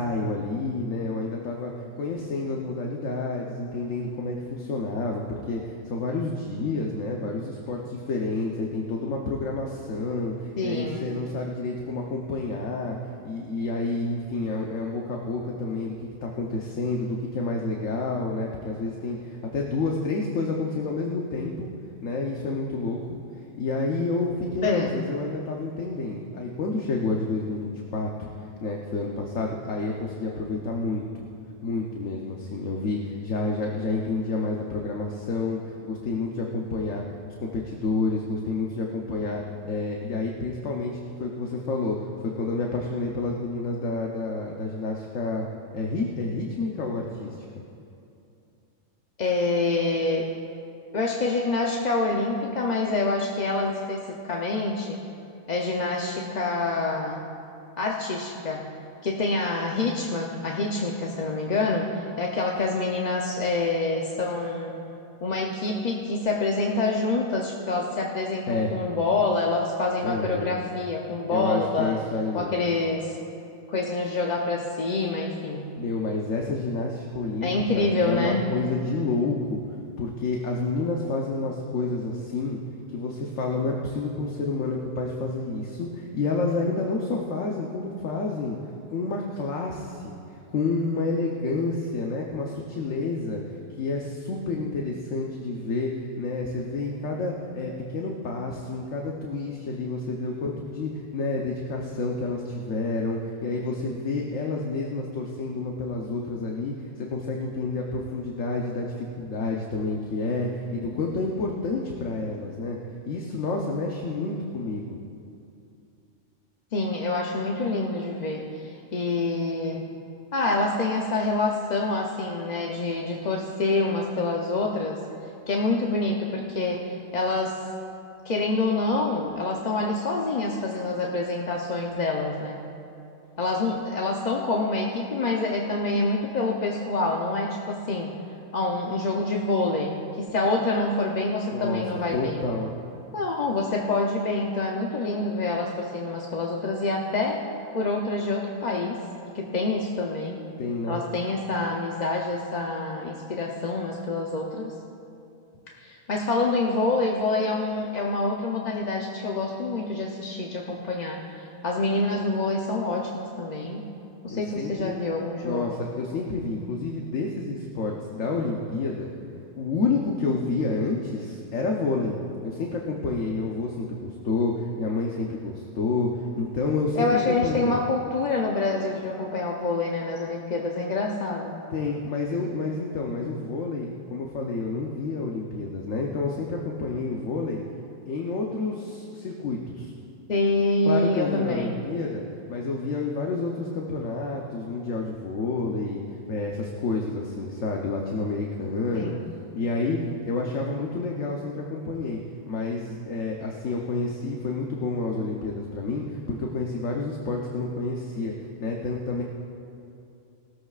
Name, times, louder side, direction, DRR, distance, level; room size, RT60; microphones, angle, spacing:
voice 1, 0.0-1.7 2.0-13.0 13.2-21.7 22.0-23.0 23.6-31.2 31.6-37.0 37.4-42.0 42.2-45.5 45.7-47.4 68.5-68.7 70.0-70.5 71.3-72.5 75.8-79.6 80.0-82.6 82.9-88.6 88.9-90.1 90.5-93.4 93.8-112.8 113.1-115.0 141.5-141.8 142.1-142.7 150.6-151.0 164.3-164.9 165.4-169.1 169.6-172.2 172.4-177.8 181.7-187.6 188.1-189.9 190.9-192.2 192.5-196.0 196.3-199.1 199.5-202.2 202.5-209.2, left 3 dB, 70° left, 0 dB, 1.2 m, -29 dB
voice 2, 10.6-11.1 24.6-25.0 49.2-50.3 50.9-55.0 55.5-57.2 57.8-58.7 59.0-64.7 65.2-72.0 72.3-73.2 73.7-75.7 77.4-78.5 116.7-119.8 120.3-125.0 125.5-127.6 128.2-132.6 133.4-138.1 138.5-142.5 143.1-147.4 147.7-150.4 150.9-154.7 155.8-163.9 164.2-165.8 176.9-181.6 190.3-191.8 198.9-199.2, left 3 dB, 40° left, -1 dB, 0.7 m, -26 dB
19.0 x 13.5 x 2.4 m, 2.6 s
omnidirectional pair, 1.4 m